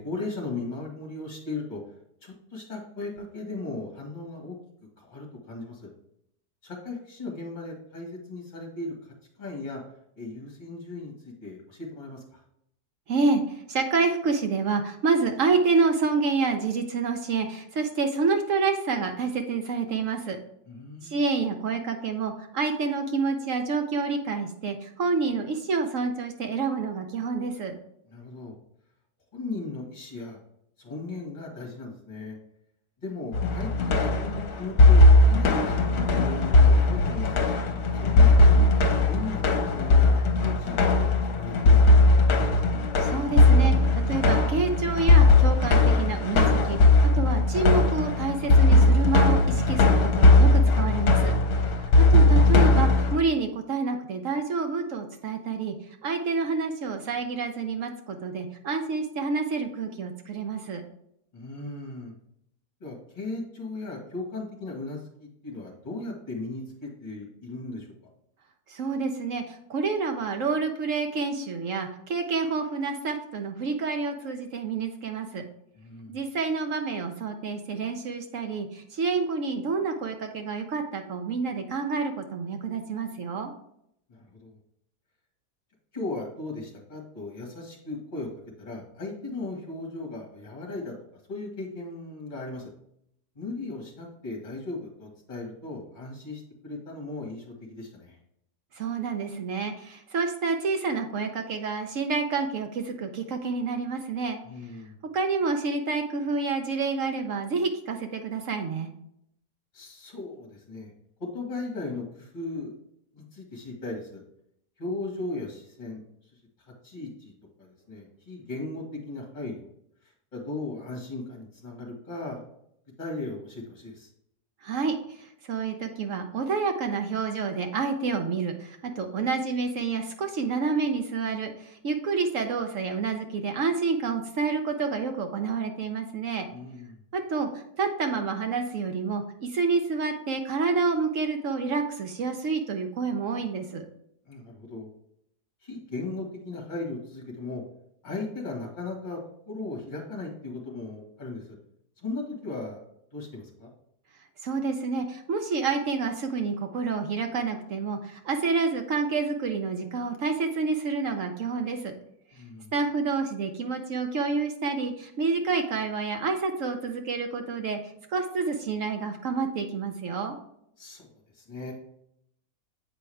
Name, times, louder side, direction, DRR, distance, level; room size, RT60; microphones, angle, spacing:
voice 1, 0.0-1.8 2.2-4.6 5.0-5.9 6.6-8.9 9.4-9.8 10.2-12.4 20.7-21.2 28.1-28.5 29.3-30.4 30.8-32.4 33.0-37.4 38.0-38.7 39.1-39.4 39.7-42.3 51.8-51.9 61.3-62.1 62.8-67.9 75.7-76.2 84.1-84.6 85.9-88.3 88.6-90.9 91.3-92.7 93.3-98.2 104.4-105.0 109.7-110.9 111.3-112.7 113.1-114.2 114.8-116.0 116.8-117.3 117.6-119.7 120.3-122.4 123.0-124.1 136.5-137.0 144.2-144.9 145.6-147.6 148.0-149.2 149.5-151.6 152.0-152.8 153.1-153.7 162.3-162.7 170.8-171.1 171.3-171.7, left 2 dB, 30° left, 0 dB, 1.7 m, -37 dB
voice 2, 13.1-20.4 21.0-27.7 43.0-43.7 44.1-51.3 51.7-55.7 56.0-60.8 68.7-75.4 76.1-83.5 98.8-104.4 105.1-108.9 124.6-136.5 137.1-137.5 137.8-143.8 154.4-161.9 162.7-167.8 168.1-170.4, right 4 dB, 65° right, 5 dB, 0.9 m, -28 dB
sound 1, 33.3-53.2, left 2 dB, 65° left, 1.2 m, -19 dB
7.7 x 4.7 x 3.3 m, 0.74 s
omnidirectional pair, 1.8 m